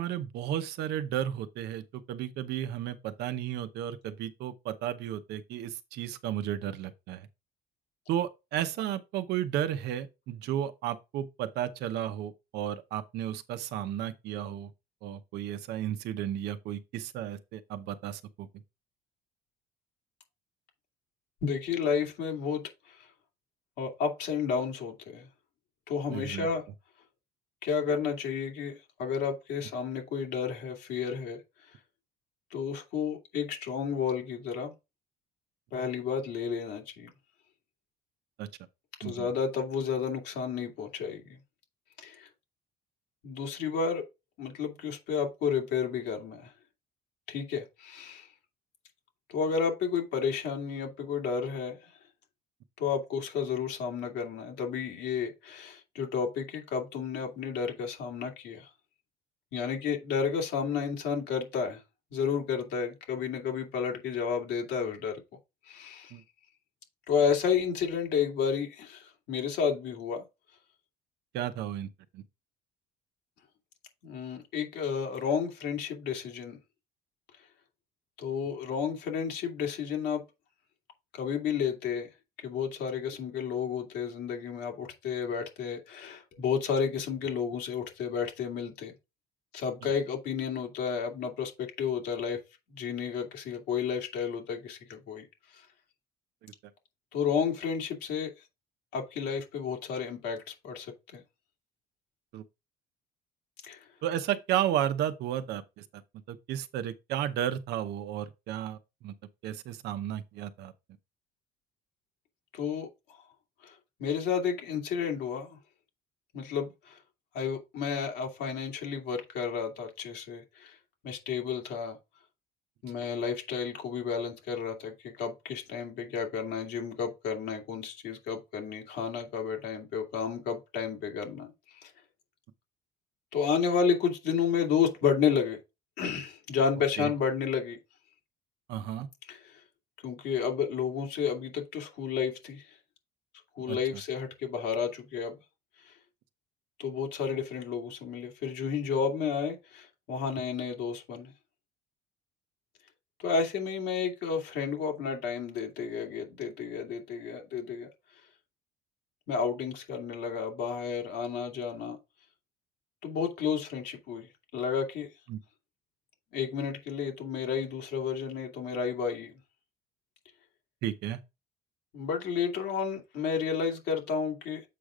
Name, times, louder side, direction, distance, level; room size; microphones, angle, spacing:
voice 1, 0.0-7.3 8.1-14.7 15.0-18.5 26.1-26.5 38.4-38.5 39.0-39.3 66.1-66.2 71.3-71.9 72.1-72.2 96.4-96.5 102.3-102.4 104.0-105.8 106.3-108.8 109.0-109.1 109.4-110.7 137.0-137.1 138.7-139.1 143.7-143.8 165.3-165.4 170.8-171.2, right 11 dB, 80° right, 0.8 m, -33 dB
voice 2, 21.4-22.6 22.9-23.1 23.8-25.3 25.9-26.6 27.6-31.4 31.7-31.8 32.5-34.7 35.7-37.1 39.0-41.2 42.0-42.3 43.2-44.0 44.4-46.5 47.3-48.3 49.3-51.9 52.8-58.7 59.5-61.8 62.1-65.2 65.7-66.1 67.1-70.2 74.0-76.6 78.2-80.2 81.1-82.1 82.4-88.9 89.5-92.4 92.7-95.3 95.5-95.6 97.1-98.3 98.9-101.2 103.6-103.8 112.5-113.2 113.6-113.7 114.0-115.6 116.3-117.0 117.3-120.8 121.0-122.0 122.8-131.5 131.8-131.9 133.3-135.6 136.0-137.8 139.3-139.6 140.0-142.8 143.6-145.4 145.8-145.9 146.8-151.3 153.2-157.9 159.3-162.0 163.0-165.1 166.3-169.4 171.9-174.6, left 6 dB, 80° left, 2.3 m, -31 dB
7.6 x 4.9 x 3.7 m
cardioid pair, 110°, 17 cm